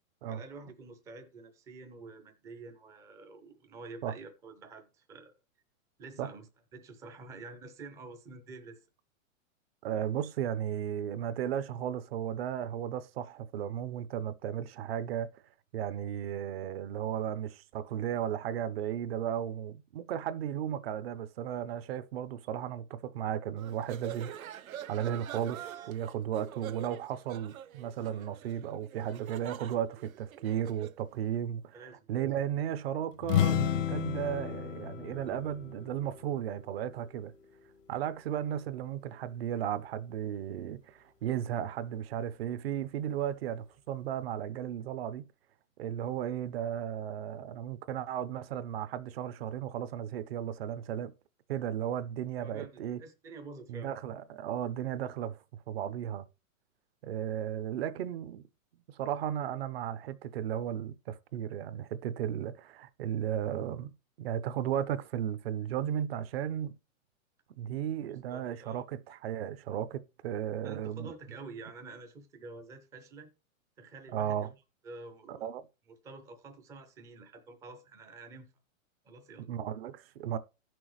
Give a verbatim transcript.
على اه. الأقل الواحد يكون مستعد نفسيا وماديا و... وإن هو يبدأ صح. يرتبط بحد. فلسه ما صح. استعدتش بصراحة يعني نفسيا، اه بس ماديا لسه. آه، بص يعني ما تقلقش خالص، هو ده هو ده الصح في العموم، وانت ما بتعملش حاجة يعني آه، اللي هو بقى مش تقليدية ولا حاجة بعيدة بقى، وممكن حد يلومك على ده، بس انا انا شايف برضو بصراحة، انا متفق معاك ان الواحد لازم على مهله خالص وياخد وقته، ولو حصل مثلا نصيب او في حد كده ياخد وقته في التفكير والتقييم. لازم ليه؟ لازم. لان هي شراكة ممتدة يعني الى الابد، ده المفروض يعني طبيعتها كده. على عكس بقى الناس اللي ممكن حد يلعب، حد ي- يزهق، حد مش عارف ايه في في دلوقتي يعني، خصوصا بقى مع الاجيال اللي طالعه دي، اللي هو ايه ده، انا ممكن اقعد مثلا مع حد شهر شهرين وخلاص انا زهقت، يلا سلام سلام كده، اللي هو الدنيا اه بقت لا، ايه، تحس الدنيا باظت فعلا. داخله اه الدنيا داخله في في بعضيها. آه، لكن بصراحة أنا أنا مع حتة اللي هو التفكير، يعني حتة ال ال يعني تاخد وقتك في ال في الجادجمنت، عشان دي ده بالظبط اه. شراكة حياة، شراكة لا انت خد اه. وقتك قوي يعني. انا انا شفت جوازات فاشله تخلي الواحد اه. يقعد آه، آه، مرتبط او خاطب سبع سنين لحد ما خلاص احنا هننفع. خلاص يلا. ما اقولكش ما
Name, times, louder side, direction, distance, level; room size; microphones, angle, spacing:
voice 1, 0.3-5.3 6.0-8.8 31.7-32.3 52.4-53.9 68.3-68.8 70.6-73.3 73.8-74.5 74.8-75.5 75.9-78.5 79.0-79.5, right 3 dB, 10° right, 0.5 m, -48 dB
voice 2, 9.8-15.3 15.7-24.3 24.9-31.8 32.1-37.3 37.9-45.3 45.8-51.1 51.5-53.0 53.7-55.4 55.7-56.2 57.0-58.5 58.9-63.9 64.2-66.7 67.6-71.1 74.1-74.5 75.3-75.6 79.5-80.4, right 10 dB, 45° right, 0.8 m, -35 dB
sound 1, 23.6-31.0, right 10 dB, 85° right, 1.0 m, -45 dB
sound 2, 33.2-36.9, left 11 dB, 65° left, 0.8 m, -32 dB
15.5 x 6.1 x 3.1 m
hypercardioid pair, 160°, 41 cm